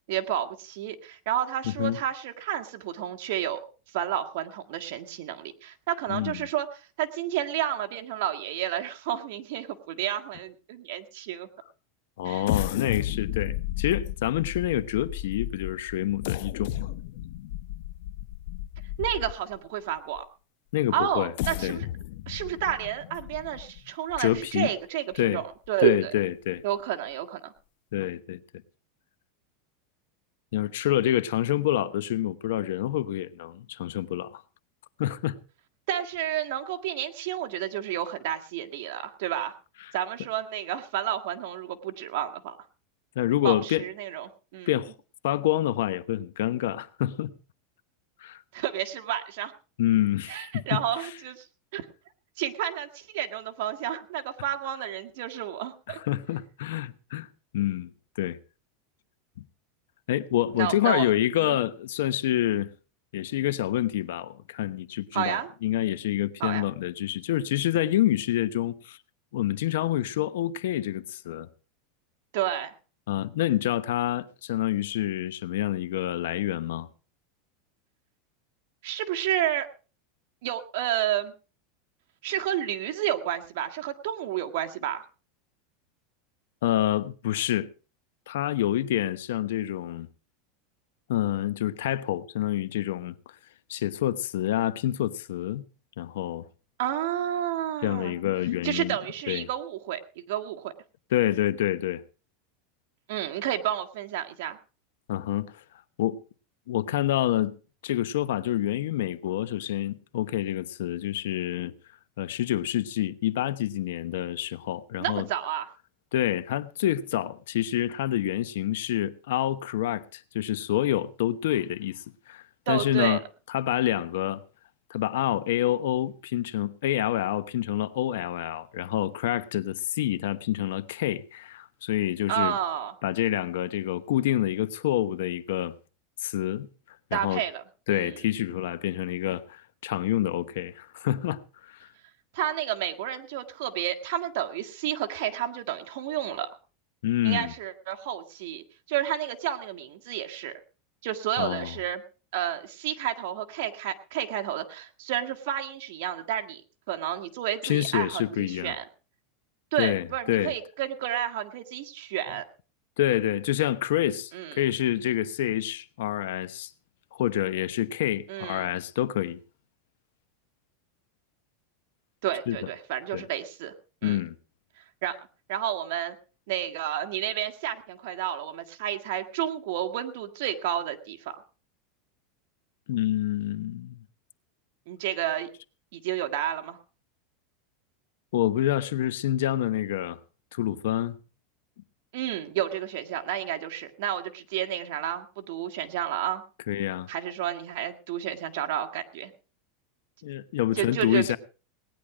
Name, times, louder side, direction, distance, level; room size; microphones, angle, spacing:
voice 1, 0.1-3.6 3.9-6.7 7.0-11.5 12.2-12.5 19.0-20.2 20.9-21.9 22.3-26.1 26.6-27.5 35.9-39.5 39.9-42.6 43.4-44.7 48.5-49.5 50.3-51.5 51.7-51.9 52.4-56.0 60.5-61.1 61.4-61.6 65.1-65.5 66.4-66.7 72.3-72.7 78.8-79.7 80.4-81.3 82.2-85.0 96.8-98.2 98.6-100.7 103.1-104.6 115.0-115.7 122.7-123.2 132.3-132.9 137.1-138.2 142.3-146.5 147.2-150.5 151.0-152.0 152.3-156.6 156.9-158.8 159.7-162.4 164.3-164.6 168.3-168.6 172.2-173.7 174.0-174.2 175.0-175.1 175.5-176.2 176.5-181.2 184.9-185.5 185.9-186.8 192.1-196.4 197.1-199.3 200.7-201.4, right 11 dB, 70° right, 1.8 m, -30 dB
voice 2, 1.6-2.0 6.1-6.4 12.2-16.9 20.7-21.3 21.6-21.8 24.2-24.7 25.2-25.4 25.8-26.6 27.9-28.4 30.5-34.4 35.0-35.4 39.8-39.9 43.1-43.8 44.7-44.9 45.2-47.3 48.2-48.4 49.8-51.1 55.9-57.3 57.5-57.9 58.2-58.4 60.1-62.7 63.1-69.0 69.3-71.5 73.1-76.9 86.6-87.7 88.3-90.1 91.1-93.1 93.7-95.6 96.0-96.5 97.8-98.9 99.3-99.5 101.1-102.0 105.1-105.6 106.0-106.2 106.7-107.5 107.8-111.7 112.2-115.3 116.1-123.2 123.5-124.4 124.9-132.6 133.0-135.7 136.2-136.7 137.1-137.4 137.9-141.9 147.0-147.5 151.4-151.7 157.6-158.7 159.8-160.5 163.0-166.7 167.1-169.4 172.5-172.6 173.1-173.2 174.0-174.4 182.9-184.0 188.3-190.2 190.5-191.2 196.7-197.1 200.2-201.4, left 13 dB, 85° left, 1.0 m, -27 dB
sound 1, 12.4-19.6 20.2-20.3 21.1-24.7 25.1-25.2 25.7-25.9, left 13 dB, 70° left, 0.8 m, -33 dB
18.5 x 10.5 x 4.9 m
supercardioid pair, 145°, 0 cm